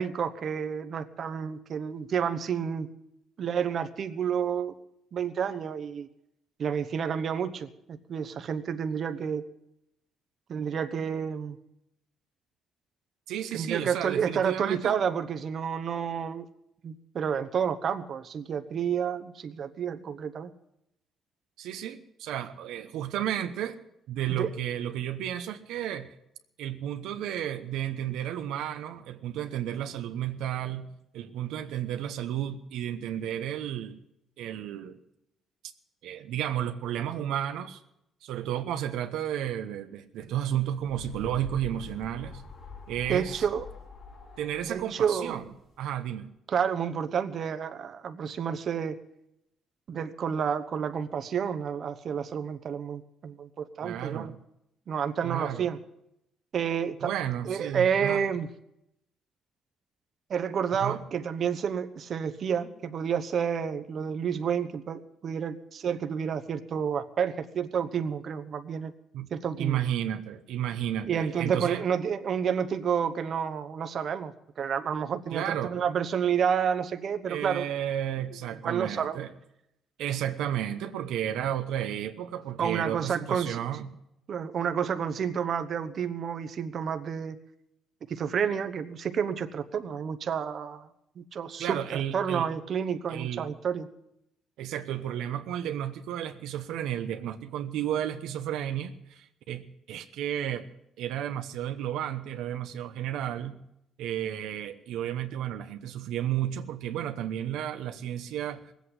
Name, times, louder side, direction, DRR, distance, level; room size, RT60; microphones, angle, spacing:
voice 1, 0.0-2.9 3.4-4.7 5.1-6.1 6.6-9.4 10.5-11.6 13.5-16.5 16.8-20.5 24.4-24.5 43.1-43.7 44.6-45.4 46.5-49.0 49.9-54.3 54.9-55.8 56.5-57.1 57.4-58.5 60.3-68.9 69.3-69.8 71.1-77.6 78.6-79.2 82.6-83.6 84.3-87.4 88.1-90.9 91.2-93.9, right 7 dB, 55° right, 9 dB, 1.0 m, -30 dB
voice 2, 13.3-15.0 21.6-23.8 24.1-26.1 26.6-30.9 31.1-34.0 34.4-35.0 36.0-37.8 38.2-42.4 42.9-43.5 44.4-45.4 45.8-46.3 53.8-54.3 55.2-55.7 57.0-58.3 60.8-61.0 69.1-69.3 69.6-71.8 75.3-75.7 77.3-79.3 80.0-83.9 91.6-92.5 93.1-93.5 94.6-100.7 101.0-103.6 104.0-108.7, right 11 dB, 85° right, 7 dB, 0.9 m, -32 dB
sound 1, 40.4-46.0, left 4 dB, 55° left, 4.3 m, -45 dB
19.0 x 8.3 x 8.0 m, 0.81 s
cardioid pair, 95°, 0 cm